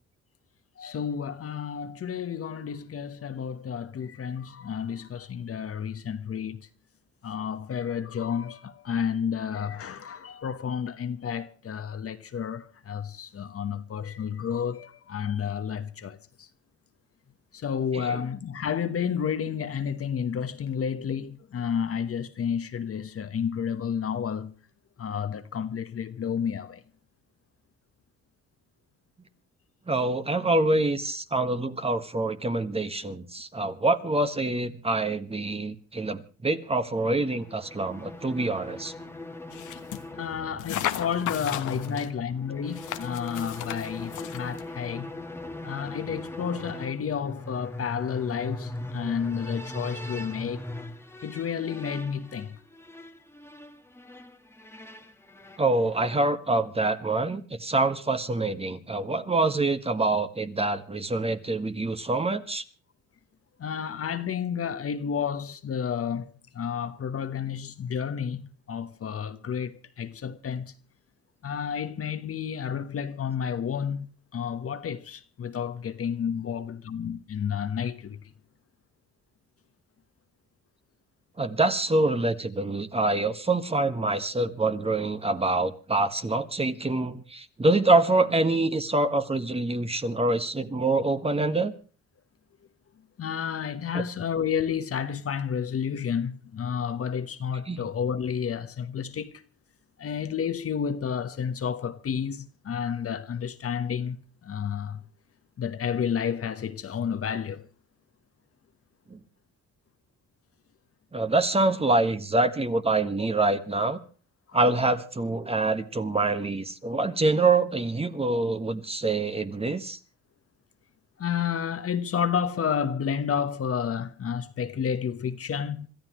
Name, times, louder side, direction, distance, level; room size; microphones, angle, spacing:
voice 1, 0.8-6.6 7.2-16.5 17.5-24.5 25.0-26.8 40.1-45.2 45.6-50.6 51.2-52.6 63.6-70.7 71.4-78.2 93.2-99.4 100.0-105.0 105.6-107.7 114.5-114.6 121.2-125.9, left 7 dB, 50° left, 1.2 m, -31 dB
voice 2, 29.9-38.9 55.6-62.6 81.4-91.7 93.9-94.0 97.7-97.8 109.1-109.2 111.1-114.0 114.5-120.0, right 2 dB, 20° right, 1.5 m, -25 dB
sound 1, 37.3-56.3, left 2 dB, 10° left, 1.6 m, -40 dB
Overhead Projector Putting Transparency On, 39.5-40.1 40.6-42.1 42.7-44.7, left 12 dB, 75° left, 1.2 m, -35 dB
27.0 x 13.5 x 3.1 m
cardioid pair, 90°, 30 cm